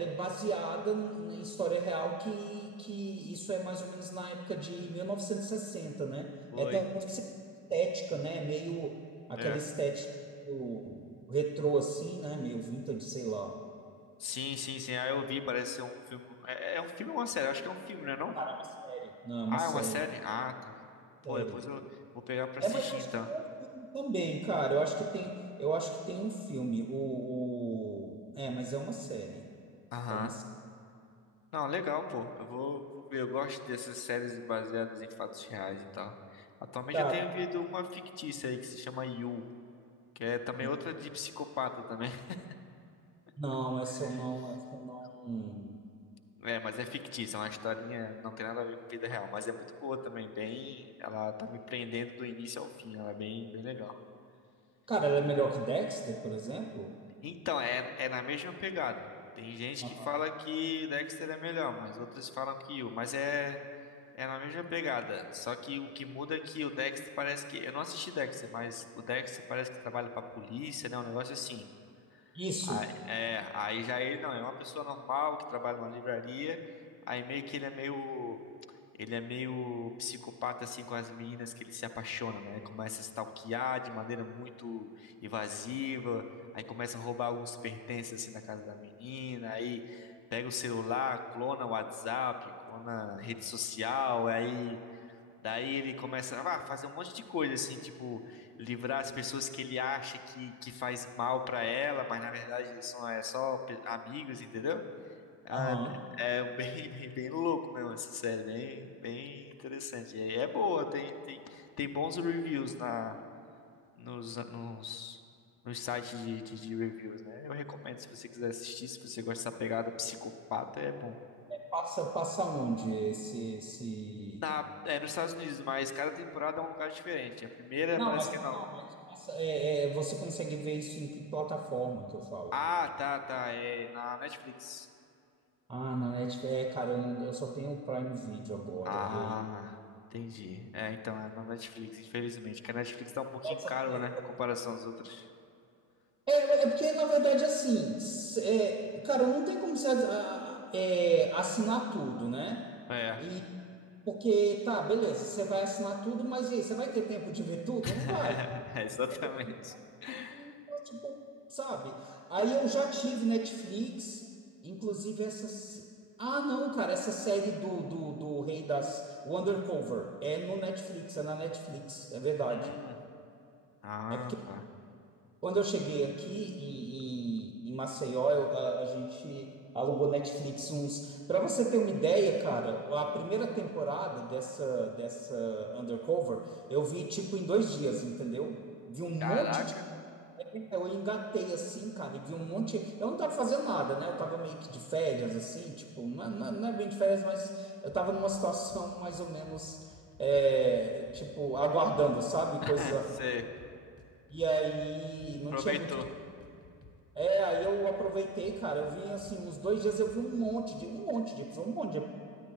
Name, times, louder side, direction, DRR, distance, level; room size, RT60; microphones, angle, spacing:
voice 1, 0.0-6.3 6.6-7.2 7.7-9.0 9.3-10.1 10.4-13.6 18.4-20.0 21.2-21.6 22.6-23.5 23.8-29.4 30.1-30.4 36.9-37.2 43.4-45.7 54.9-56.9 59.8-60.1 72.3-72.8 105.5-105.9 121.5-124.4 128.0-132.5 135.7-139.4 143.4-143.6 143.9-144.1 146.3-152.7 153.2-153.4 154.1-158.4 160.3-161.2 161.5-164.2 164.6-165.8 166.2-172.8 174.1-174.3 175.4-188.6 188.9-189.7 190.4-199.8 200.2-203.1 204.3-205.9 207.2-212.1, right 3 dB, 15° right, 4 dB, 0.3 m, -33 dB
voice 2, 14.2-18.3 19.5-20.7 21.3-21.8 22.3-23.3 29.9-30.4 31.5-36.5 36.7-39.4 40.2-42.4 44.0-44.2 46.4-54.0 57.2-59.1 59.4-63.6 64.1-70.1 70.4-71.7 72.6-76.6 77.1-78.4 79.0-86.2 86.5-95.0 95.4-104.8 105.4-105.8 106.2-113.2 114.0-115.2 115.6-121.2 124.4-128.6 132.5-134.9 138.8-139.8 140.1-145.3 152.9-153.3 157.8-159.7 160.0-160.6 172.5-173.0 173.8-174.6 189.2-189.8 202.6-203.4 205.5-206.1, left 7 dB, 50° left, 9 dB, 0.6 m, -36 dB
sound 1, 197.9-198.4 198.7-199.6 199.9-201.6 201.9-202.9 203.2-204.9 205.2-206.1 206.4-208.1 208.4-209.4 209.6-210.9, left 2 dB, 30° left, 1.0 m, -56 dB
9.4 x 8.7 x 3.1 m, 2.5 s
hypercardioid pair, 65°, 47 cm